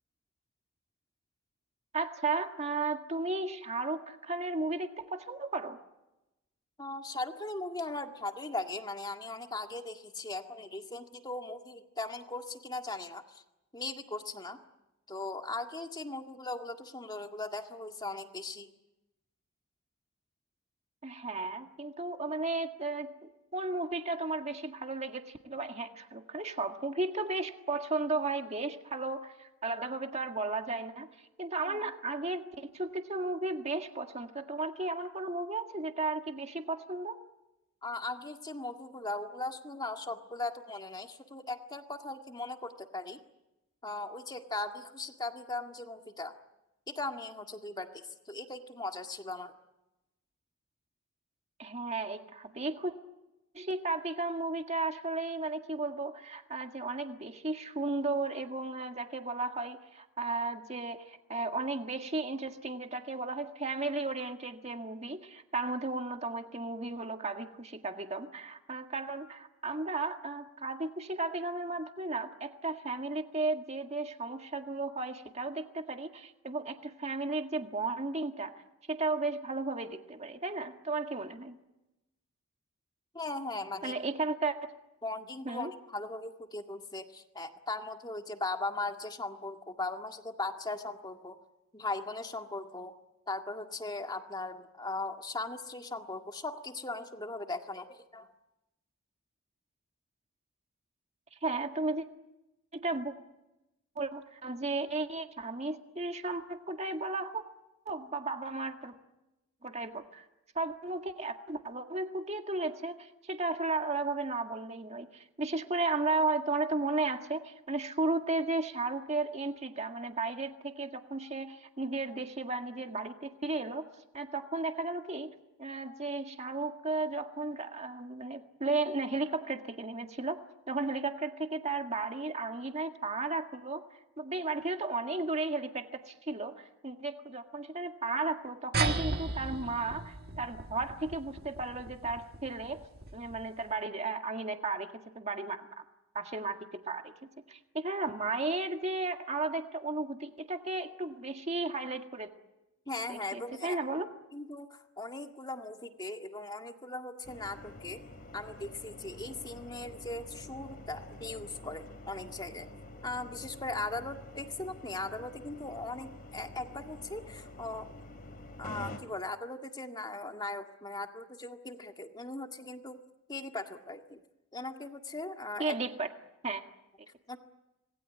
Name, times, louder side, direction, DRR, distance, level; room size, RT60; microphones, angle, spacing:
voice 1, 1.9-5.8 21.0-31.1 31.4-37.2 51.6-52.9 53.5-78.5 78.9-81.6 83.8-84.7 85.5-85.7 101.4-102.1 102.7-103.1 104.0-107.4 107.9-108.9 109.6-110.3 110.6-123.9 124.1-125.3 125.6-130.4 130.7-133.8 134.2-142.8 143.1-145.8 146.2-147.1 147.5-152.3 153.1-154.1 175.6-176.1 176.4-176.7, right 3 dB, 30° right, 5 dB, 1.8 m, -34 dB
voice 2, 6.8-13.4 13.7-14.6 15.1-18.7 31.6-31.9 37.8-43.2 43.8-46.3 46.9-49.5 83.1-84.0 85.0-91.4 91.7-92.9 93.3-98.3 152.9-153.8 154.3-158.0 158.3-162.7 163.0-167.9 168.6-173.0 173.3-174.2 174.5-175.8 177.3-177.4, left 2 dB, 20° left, 5 dB, 1.8 m, -39 dB
sound 1, 138.7-143.6, right 3 dB, 45° right, 1.7 m, -36 dB
sound 2, 157.2-169.0, left 1 dB, 45° left, 3.2 m, -48 dB
27.0 x 20.0 x 9.5 m, 0.95 s
head